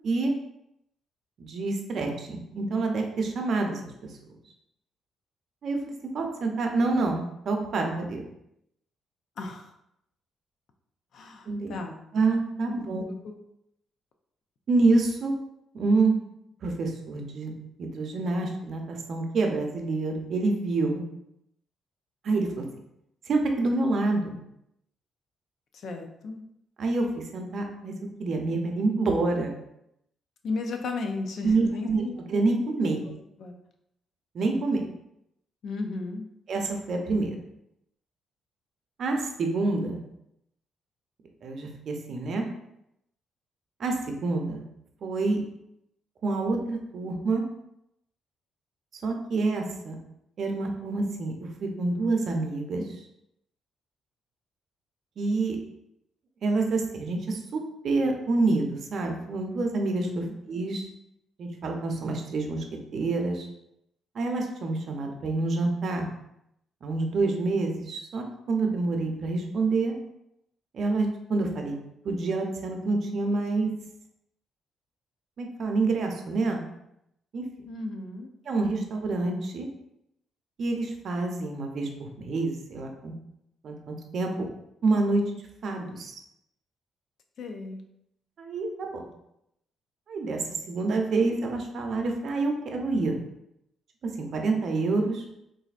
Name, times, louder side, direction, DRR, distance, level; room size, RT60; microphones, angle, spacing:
voice 1, 1.4-4.1 5.6-5.8 6.1-8.2 11.5-11.8 12.1-13.0 14.7-15.4 15.7-16.2 16.6-17.5 17.8-21.0 22.2-22.7 23.3-24.4 26.8-29.5 31.4-32.0 32.3-33.0 34.3-34.8 36.5-37.4 39.0-40.0 41.4-42.5 43.8-44.6 45.0-45.4 46.2-47.4 49.0-49.9 50.4-52.8 55.2-55.6 56.4-60.8 61.4-62.6 62.9-63.5 64.1-66.1 66.8-69.9 70.7-71.8 72.0-73.7 75.4-76.7 77.3-77.4 78.5-79.7 80.6-83.1 83.6-84.3 84.8-86.2 88.4-89.0 90.1-93.2 94.2-95.2, right 3 dB, 60° right, 3 dB, 0.6 m, -27 dB
voice 2, 9.4-9.7 11.1-12.0 12.6-12.9 13.2-13.4 25.7-26.4 30.4-32.1 33.4-33.5 35.6-36.3 60.0-60.3 77.7-78.3 87.4-87.8, left 3 dB, 65° left, 4 dB, 0.5 m, -34 dB
4.1 x 2.6 x 2.4 m, 0.80 s
cardioid pair, 90°, 0 cm